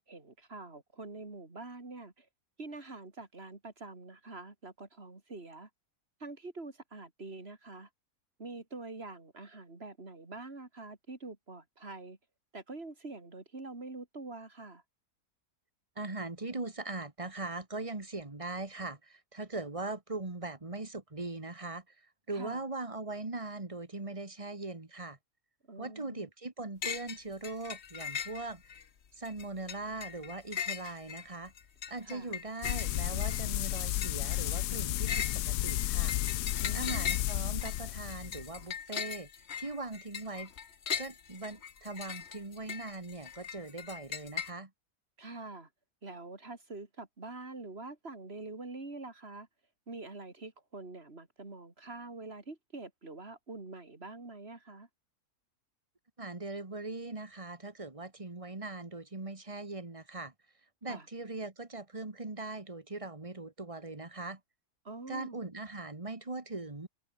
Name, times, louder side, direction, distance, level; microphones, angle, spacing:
voice 1, 0.1-2.3 2.6-5.7 6.2-7.9 8.4-12.2 12.5-14.8 22.3-22.6 25.7-26.3 32.0-32.3 36.6-37.2 45.2-45.7 46.0-49.5 49.9-54.9 60.9-61.1 64.8-65.4, right 3 dB, 35° right, 3.7 m, -45 dB
voice 2, 16.0-21.8 22.3-25.2 25.8-28.6 29.2-31.5 31.9-36.2 36.7-39.3 39.6-40.5 41.0-44.7 56.2-60.3 60.8-64.4 65.1-66.9, right 2 dB, 20° right, 2.3 m, -40 dB
sound 1, 26.8-27.2 27.4-28.8 29.2-44.5, left 7 dB, 45° left, 1.2 m, -40 dB
sound 2, 32.6-38.6, left 16 dB, 80° left, 1.1 m, -33 dB
omnidirectional pair, 1.7 m